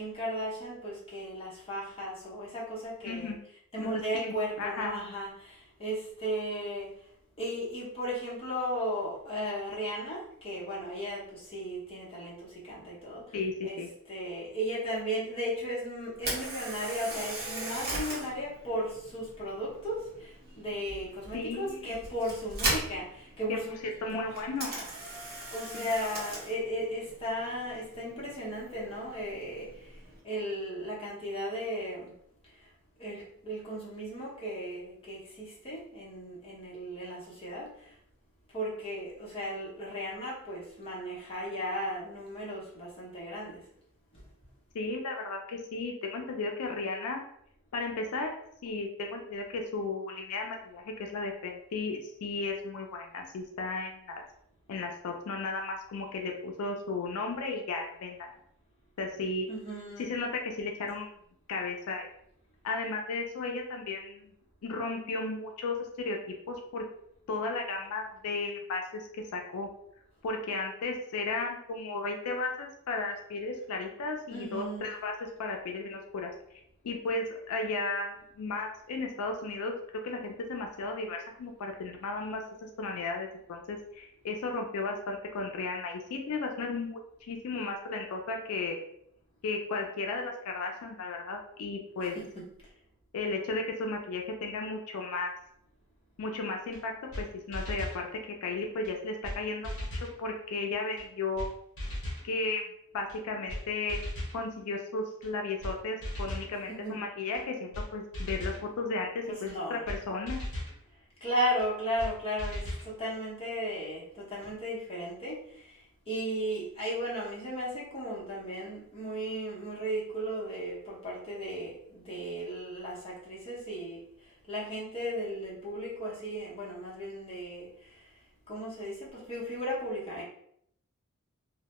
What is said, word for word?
Kim Kardashian, pues que las fajas o esa cosa que uh-huh. te moldea el cuerpo. Ajá. Ajá. Este, y, y por ejemplo, uh, Rihanna, que bueno, ella pues sí tiene talento, sí canta y todo. Sí, sí, este, sí. Ella también, de hecho, es, es millonaria, o sea, es más millonaria por sus productos de cosméticos sí. que por su música. Que por, por cierto, muy bueno. O sea, está, está impresionante, ¿no? Eh, el, la cantidad de... El, el consumismo que, que existe en, en, el, en la sociedad. Porque, o sea, el Rihanna pues maneja ya números bastante grandes. Sí, la verdad que sí. Tengo entendido que Rihanna, para empezar, sí, tengo entendido que su línea de maquillaje, que es la de Fenty, sí es muy buena, sí está en las, en las tops, no nada más como que le puso su nombre y ya, venga. O sea, sí, uh-huh. sí se nota que sí le echaron cabeza. Además de eso, ella también rompió muchos estereotipos por toda la gama de bases que sacó, porque antes eran como veinte bases para las pieles claritas y uh-huh. dos, tres bases para pieles bien oscuras. Y pues allá más en Estados Unidos creo que la gente es demasiado diversa como para tener nada más esas tonalidades, entonces eso rompió bastante con Rihanna. Y sí, tiene razón, es muchísimo más talentosa que, que cualquiera de las Kardashian, la verdad. Y pues el hecho de que su maquillaje tenga mucho más mucho más impacto, pues sí, no sé, aparte que Kylie pues ya se le está cayendo mucho porque ella vendió que básicamente consiguió sus labiosotes con únicamente su maquillaje. Siento pues ver las fotos de antes y pues, pues no. otra persona. Claro, claro, claro, es totalmente, totalmente diferente. Y ahí bueno, a mí se me hace como también muy, muy ridículo de, por parte de, de las actrices y la gente del, del público así, bueno, más bien de, ¿cómo se dice? Pues figura pública, ¿eh?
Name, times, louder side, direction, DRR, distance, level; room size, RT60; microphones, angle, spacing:
voice 1, 0.0-3.3 3.7-6.9 7.4-13.3 13.6-13.8 14.1-23.8 24.1-24.2 24.7-24.9 25.3-29.8 30.2-32.1 33.0-37.7 38.5-43.6 59.5-60.2 74.3-74.9 92.1-92.4 106.8-107.0 109.3-109.8 111.2-115.8 116.1-124.0 124.5-127.7 128.5-130.2, equal, 25° left, -6 dB, 0.8 m, -35 dB
voice 2, 3.0-3.4 3.8-3.9 4.2-4.9 13.3-13.9 21.3-21.9 23.5-23.6 23.8-24.8 25.7-25.9 44.7-47.2 47.7-48.3 48.6-54.2 54.7-58.2 59.0-59.5 60.0-61.1 61.5-62.1 62.6-64.3 64.6-66.9 67.3-69.1 69.3-69.7 70.2-76.3 76.8-79.7 80.0-87.0 87.3-88.8 89.4-92.2 93.1-95.3 96.2-101.5 102.2-102.6 102.9-104.0 104.3-110.4, left 3 dB, 85° left, 2 dB, 0.4 m, -34 dB
Camera, 16.1-30.2, right 2 dB, 45° right, 0.8 m, -39 dB
sound 1, 96.7-96.8 97.1-97.2 97.5-98.0 98.8-98.9 99.2-99.4 99.6-100.1 101.0-101.1 101.4-101.5 101.8-102.3 103.1-103.2 103.5-103.6 103.9-104.4 105.2-105.3 105.6-105.7 106.0-106.5 107.3-107.4 107.7-107.9 108.1-108.6 109.5-109.6 109.9-110.0 110.3-110.7 111.6-111.7 112.0-112.1 112.4-112.9, left 1 dB, 60° left, 0.9 m, -37 dB
2.1 x 2.1 x 2.8 m, 0.70 s
head